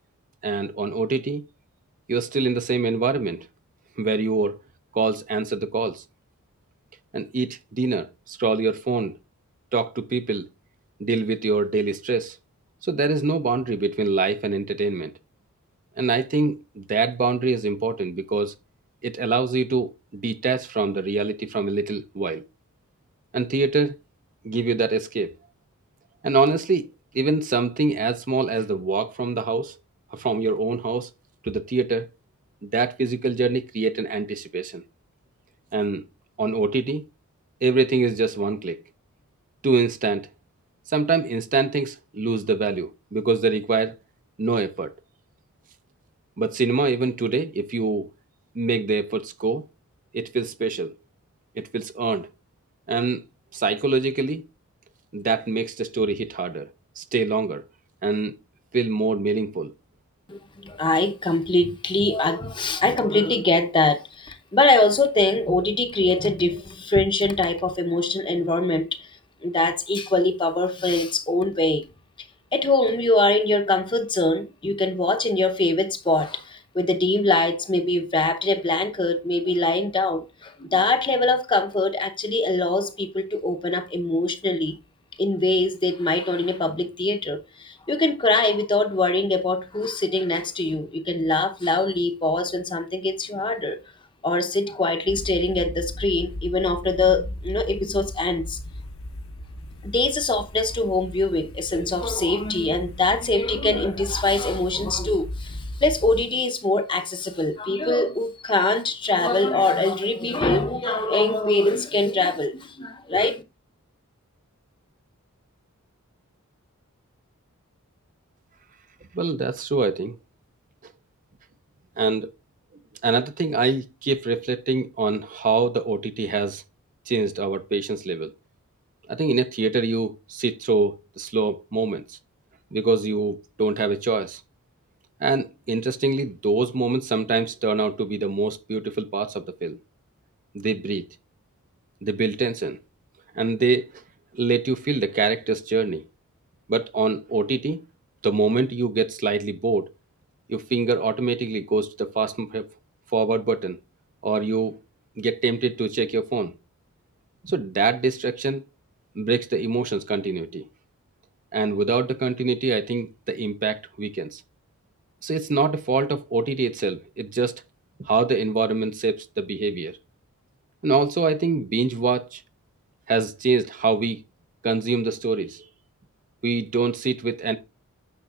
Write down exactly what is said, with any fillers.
And on O T T, you're still in the same environment where your calls answer the calls and eat dinner, scroll your phone, talk to people, deal with your daily stress. So there is no boundary between life and entertainment. And I think that boundary is important because it allows you to detach from the reality from a little while. And theater give you that escape. And honestly, even something as small as the walk from the house, from your own house to the theater, that physical journey create an anticipation. And on O T T, everything is just one click, too instant. Sometimes instant things lose the value because they require no effort. But cinema, even today, if you make the efforts go, it feels special. It feels earned. And psychologically, that makes the story hit harder, stay longer, and feel more meaningful. I completely I, I completely get that. But I also think O T T creates a differential type of emotional environment that's equally powerful in its own way. At home, you are in your comfort zone. You can watch in your favorite spot with the dim lights, maybe wrapped in a blanket, maybe lying down. That level of comfort actually allows people to open up emotionally in ways they might not in a public theater. You can cry without worrying about who's sitting next to you. You can laugh loudly, pause when something hits you harder, or sit quietly staring at the screen even after the you know episode ends. There's a softness to home viewing, a sense of safety, and that safety can intensify emotions too. Plus, O T T is more accessible. People who can't travel or elderly people, young parents can travel, right? Well, that's true, I think. And another thing I keep reflecting on how the O T T has changed our patience level. I think in a theater you sit through the slow moments because you don't have a choice. And interestingly, those moments sometimes turn out to be the most beautiful parts of the film. They breathe, they build tension, and they let you feel the character's journey. But on O T T, the moment you get slightly bored, your finger automatically goes to the fast move forward button, or you get tempted to check your phone. So that distraction breaks the emotions continuity. And without the continuity, I think the impact weakens. So it's not a fault of O T T itself, it's just how the environment shapes the behavior. And also, I think binge watch has changed how we consume the stories. We don't sit with an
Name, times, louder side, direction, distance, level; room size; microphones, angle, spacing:
voice 1, 0.4-1.4 2.1-3.5 4.0-4.6 4.9-6.0 7.1-9.1 9.7-10.5 11.0-12.4 12.8-15.1 16.0-18.5 19.0-22.4 23.3-24.0 24.4-25.3 26.2-26.9 27.1-29.8 30.1-31.1 31.4-32.1 32.6-34.8 35.7-36.0 36.4-37.0 37.6-38.8 39.6-40.3 40.9-44.0 44.4-44.9 46.4-48.1 48.5-49.7 50.1-50.9 51.5-52.3 52.9-53.2 53.5-54.4 55.1-57.6 58.0-58.3 58.7-59.7 119.1-120.2 122.0-122.3 123.0-126.6 127.1-128.3 129.1-132.2 132.7-134.4 135.2-139.8 140.5-141.0 142.0-142.8 143.3-143.9 144.3-146.0 146.7-147.8 148.2-149.9 150.5-152.7 153.1-153.8 154.2-154.8 155.2-156.5 157.4-158.6 159.2-160.6 161.5-164.4 165.2-167.6 168.0-170.0 170.8-172.4 173.1-174.2 174.6-175.7 176.4-177.6, right 4 dB, 35° right, 0.5 m, -24 dB
voice 2, 60.3-69.1 69.4-71.8 72.5-84.8 85.2-93.8 94.2-98.6 99.8-113.4, left 2 dB, 20° left, 0.7 m, -23 dB
sound 1, 95.1-106.2, left 1 dB, 65° left, 1.0 m, -36 dB
10.0 x 6.4 x 2.4 m
head